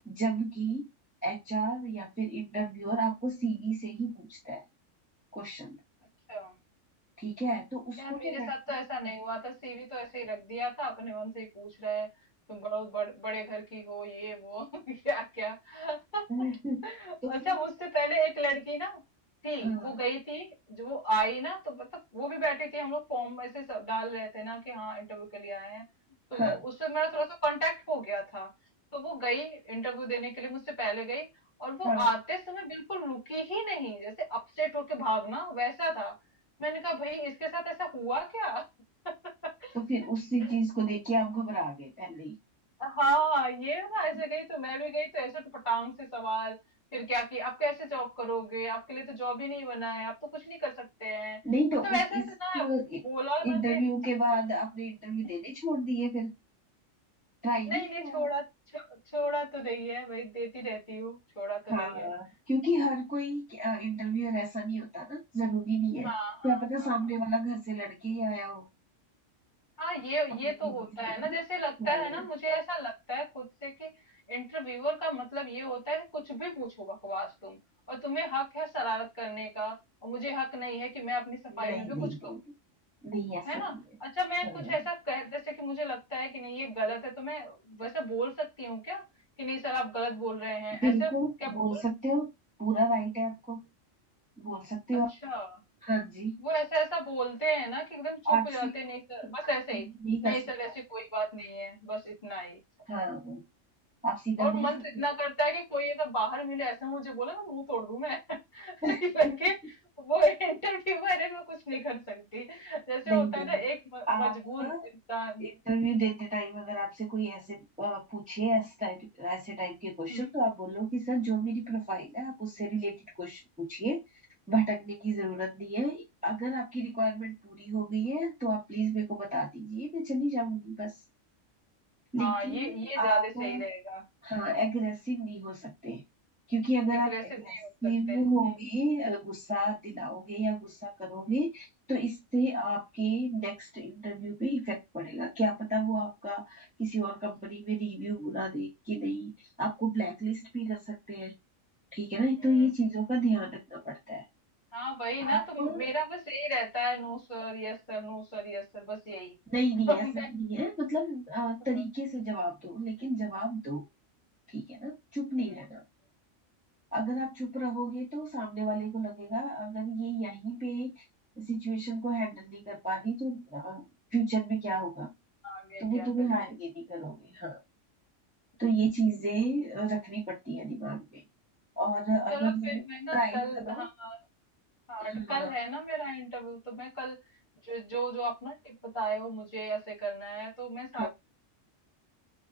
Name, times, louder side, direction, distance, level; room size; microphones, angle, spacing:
voice 1, 0.1-0.9 1.2-4.6 5.3-5.8 7.2-8.5 16.3-16.9 17.2-17.3 19.6-19.9 26.3-26.6 31.8-32.1 39.7-42.4 51.4-52.3 52.5-53.0 53.4-56.3 57.4-58.2 61.7-66.1 66.4-68.7 70.3-71.4 71.8-72.2 81.6-82.4 83.0-83.6 84.4-84.7 90.8-92.3 92.6-93.6 94.4-95.1 95.8-96.4 98.2-98.7 99.7-100.4 100.6-100.7 102.9-103.4 104.0-105.1 108.8-109.0 113.1-113.6 114.1-114.9 115.4-124.0 124.5-130.9 132.1-133.6 134.2-136.0 136.5-137.3 137.8-149.3 149.6-151.3 151.9-154.2 155.2-155.8 159.5-163.8 164.5-165.8 166.9-170.9 171.4-173.8 174.1-175.1 175.8-177.6 178.6-181.2 181.8-182.8 183.1-183.9 185.0-185.5 190.9-191.1, right 2 dB, 10° right, 0.5 m, -31 dB
voice 2, 8.0-12.1 12.5-16.3 16.8-19.0 19.4-25.8 26.3-28.5 28.9-31.3 31.6-36.2 36.6-38.7 39.0-39.8 40.4-40.5 42.8-46.6 46.9-51.4 51.7-52.7 53.0-53.8 57.7-58.5 58.7-58.9 59.1-62.1 65.9-66.9 69.8-73.9 74.3-77.6 77.9-82.3 83.4-89.0 89.4-91.1 91.4-91.8 95.2-95.6 96.4-99.8 100.2-102.6 104.4-109.6 110.0-115.5 120.1-120.2 132.2-134.0 136.9-137.7 138.1-138.5 152.5-152.7 154.7-159.3 159.9-160.3 165.4-165.5 175.4-176.3 182.3-184.2 184.9-187.2 187.6-191.1, right 1 dB, 40° left, 1.2 m, -33 dB
2.6 x 2.4 x 2.4 m
omnidirectional pair, 1.3 m